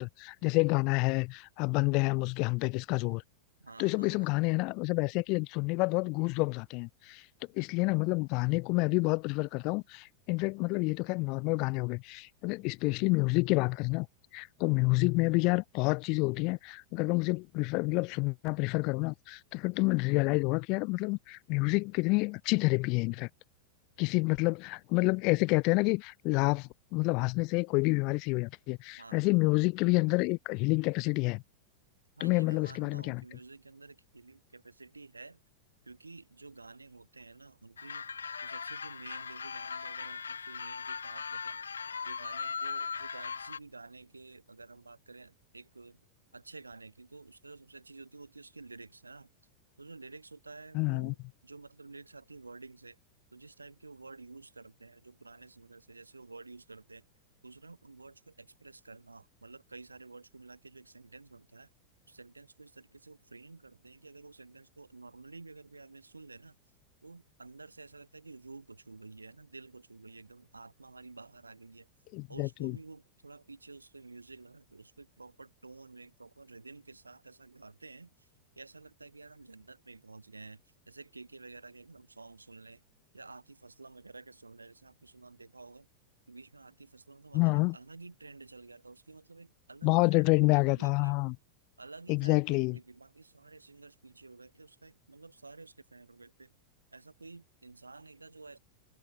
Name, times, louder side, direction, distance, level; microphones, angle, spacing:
voice 1, 0.0-3.2 3.8-7.2 7.5-14.1 14.3-23.3 24.0-31.4 32.2-33.2 50.7-51.1 72.1-72.8 87.3-87.8 89.8-91.3 92.1-92.8, left 28 dB, 45° left, 0.3 m, -28 dB
voice 2, 3.6-4.3 29.0-29.3 32.2-35.4 35.8-38.1 38.4-41.6 42.0-46.0 46.3-49.3 49.8-51.2 51.4-53.0 53.3-57.1 57.4-61.7 62.1-66.6 67.0-71.9 72.3-78.3 78.6-80.6 80.9-82.8 83.1-85.9 86.3-91.2 91.8-96.5 96.9-98.6, right 3 dB, 80° right, 6.4 m, -51 dB
sound 1, 37.8-43.6, left 6 dB, 75° left, 0.9 m, -39 dB
figure-of-eight pair, 90°, 0 cm